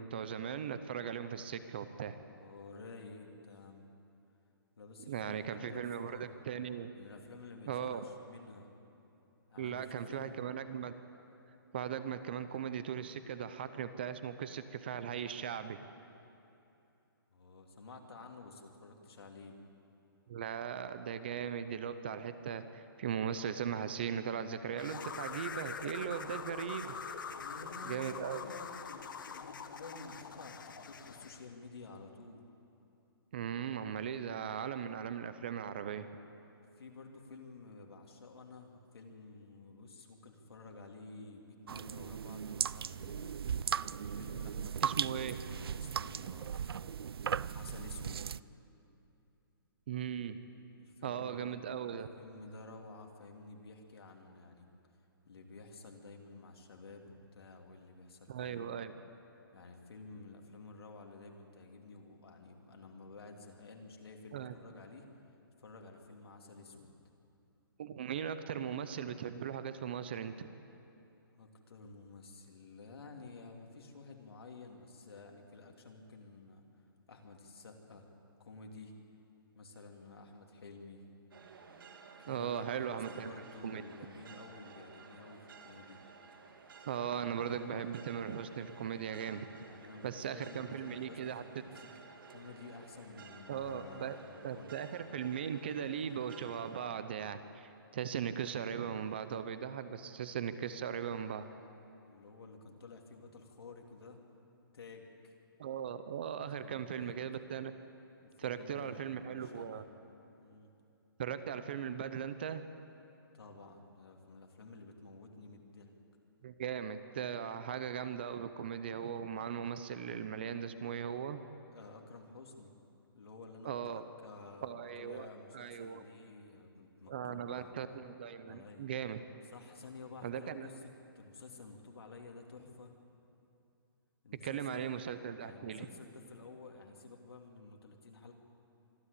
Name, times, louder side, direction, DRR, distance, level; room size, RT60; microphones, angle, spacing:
voice 1, 0.0-2.2 5.1-6.9 7.7-8.1 9.6-10.9 11.7-15.8 20.3-27.0 27.8-28.4 33.3-36.1 44.8-45.4 49.9-50.4 51.0-52.1 58.3-58.9 64.3-64.5 67.8-70.5 82.3-83.4 83.6-83.8 86.9-89.5 90.0-91.4 93.5-94.2 94.4-101.5 105.6-107.7 108.4-109.8 111.2-112.6 116.4-121.4 123.6-124.0 124.6-125.3 125.5-126.0 127.1-129.2 130.2-130.7 134.4-135.9, right 8 dB, 25° right, 12 dB, 0.6 m, -38 dB
voice 2, 2.2-3.9 4.8-6.4 7.0-8.7 9.5-10.4 17.3-19.6 27.3-32.4 36.8-43.4 44.1-46.7 47.5-48.2 50.8-51.6 52.2-54.6 55.3-58.8 59.5-65.0 65.6-66.9 71.3-76.6 77.1-78.1 78.4-78.9 79.5-81.0 82.2-86.0 89.6-91.9 92.3-94.7 102.0-104.2 104.7-105.4 106.5-107.2 108.2-109.8 110.2-110.7 113.3-115.9 121.7-122.7 123.1-127.8 128.4-128.9 129.5-130.8 131.1-132.9 134.2-134.8 135.4-138.3, left 3 dB, 85° left, 2 dB, 3.0 m, -52 dB
sound 1, 24.8-31.4, left 6 dB, 60° left, 1.2 m, -44 dB
sound 2, 41.7-48.4, right 8 dB, 80° right, 0.4 m, -37 dB
sound 3, 81.3-96.9, right 5 dB, 65° right, 2.3 m, -55 dB
25.0 x 13.0 x 8.4 m, 2.8 s
hypercardioid pair, 175°, 13 cm